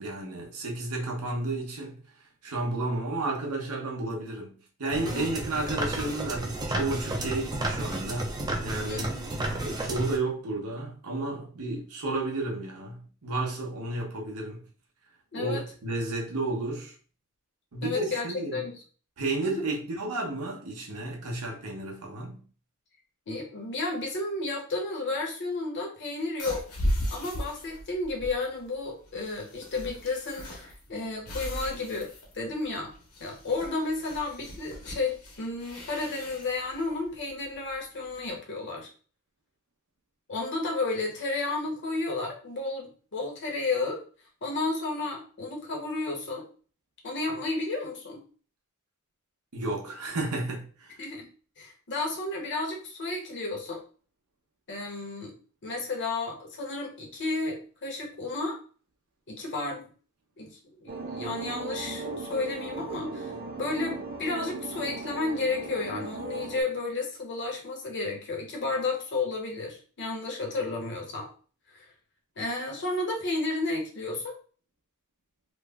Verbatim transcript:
Yani sekizde kapandığı için şu an bulamam ama arkadaşlardan bulabilirim. Yani en yakın arkadaşlarımın da çoğu Türkiye'ye gitti şu anda. Yani çoğu da yok burada ama bir sorabilirim ya. Varsa onu yapabilirim. O Evet. lezzetli olur. Bir de Evet gerçekten şey, güzel. peynir ekliyorlar mı içine? Kaşar peyniri falan. E, Yani bizim yaptığımız versiyonunda peynir yok. Ama bahsettiğim gibi yani bu e, işte Bitlis'in e, kuymağı gibi dedim ya. Ya orada mesela Bitli şey hmm, Karadeniz'de yani onun peynirli versiyonunu yapıyorlar. Onda da böyle tereyağını koyuyorlar. Bol bol tereyağı. Ondan sonra onu kavuruyorsun. Onu yapmayı biliyor musun? Yok. Daha sonra birazcık su ekliyorsun. Em, Mesela sanırım iki kaşık una iki bar iki- yani yanlış söylemeyeyim ama böyle birazcık su eklemen gerekiyor yani. Onun iyice böyle sıvılaşması gerekiyor. İki bardak su olabilir. Yanlış hatırlamıyorsam. Ee, sonra da peynirini ekliyorsun.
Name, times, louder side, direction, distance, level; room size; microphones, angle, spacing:
voice 1, 0.0-2.0 2.4-8.3 8.6-9.1 9.6-14.6 15.3-16.9 17.7-18.6 19.2-22.4 49.5-51.1, right 2 dB, 85° right, 0.9 m, -32 dB
sound 1, 4.9-10.2, right 1 dB, 20° right, 0.5 m, -32 dB
voice 2, 8.9-9.3 15.3-15.6 17.8-18.3 18.5-18.8 19.4-19.6 23.3-26.6 27.1-32.9 33.2-38.9 40.3-44.0 44.4-46.5 47.0-48.2 51.0-51.3 51.6-53.8 54.7-55.3 55.6-58.6 59.3-59.9 60.4-63.3 63.6-71.3 71.7-71.8 72.4-74.3, left 3 dB, 55° left, 1.1 m, -32 dB
sound 2, 26.4-38.3, equal, 85° left, 1.3 m, -37 dB
sound 3, 60.9-66.6, right 4 dB, 50° right, 0.8 m, -37 dB
3.1 x 2.1 x 3.5 m
head